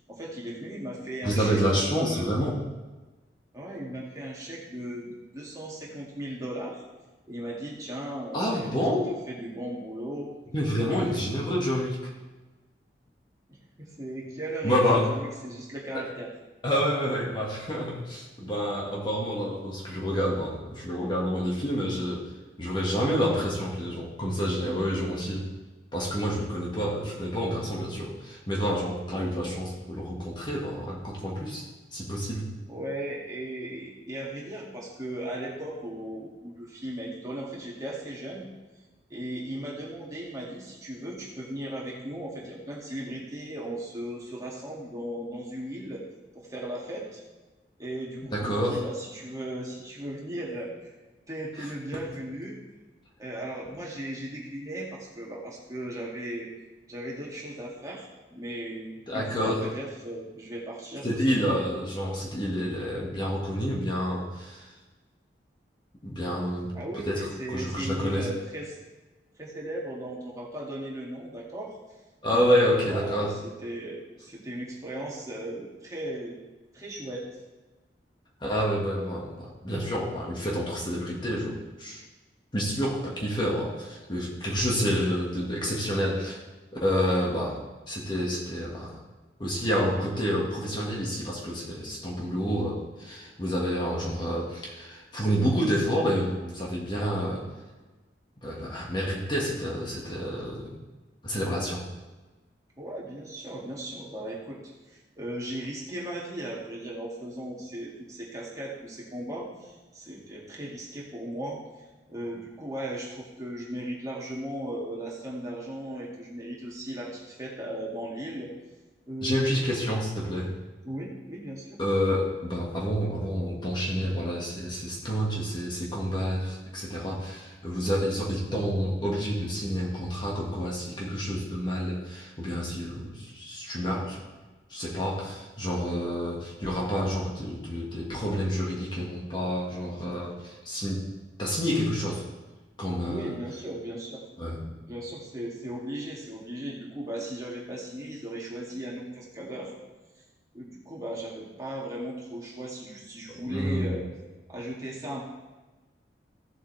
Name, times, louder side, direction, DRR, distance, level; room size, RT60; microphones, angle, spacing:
voice 1, 0.1-2.4 3.5-6.8 7.3-8.7 9.1-10.3 10.8-11.3 13.5-16.3 32.7-38.5 39.1-46.0 46.3-47.2 47.8-50.9 51.3-52.6 53.2-56.5 56.9-61.1 61.5-61.6 66.7-68.8 69.4-71.7 72.3-76.4 76.7-77.2 102.8-104.6 104.9-111.6 112.1-118.5 119.1-119.5 120.8-121.8 143.1-144.3 144.8-149.7 150.5-154.1 154.5-155.2, right 1 dB, 20° right, -4 dB, 2.3 m, -37 dB
voice 2, 1.2-2.6 8.3-9.1 10.5-12.1 14.6-15.1 15.9-16.1 16.6-22.3 22.6-25.5 25.9-31.6 31.9-32.5 48.3-48.8 51.6-51.7 59.1-59.6 61.0-64.7 66.0-67.3 67.5-68.3 72.2-73.3 78.4-82.0 82.5-86.4 86.8-89.0 89.4-97.4 98.4-100.8 101.2-101.8 119.2-120.6 121.8-134.3 134.7-141.1 141.4-142.2 142.8-143.3 144.4-144.6 153.3-154.0, equal, 25° left, -3 dB, 1.8 m, -29 dB
15.5 x 7.6 x 3.4 m, 1.2 s
head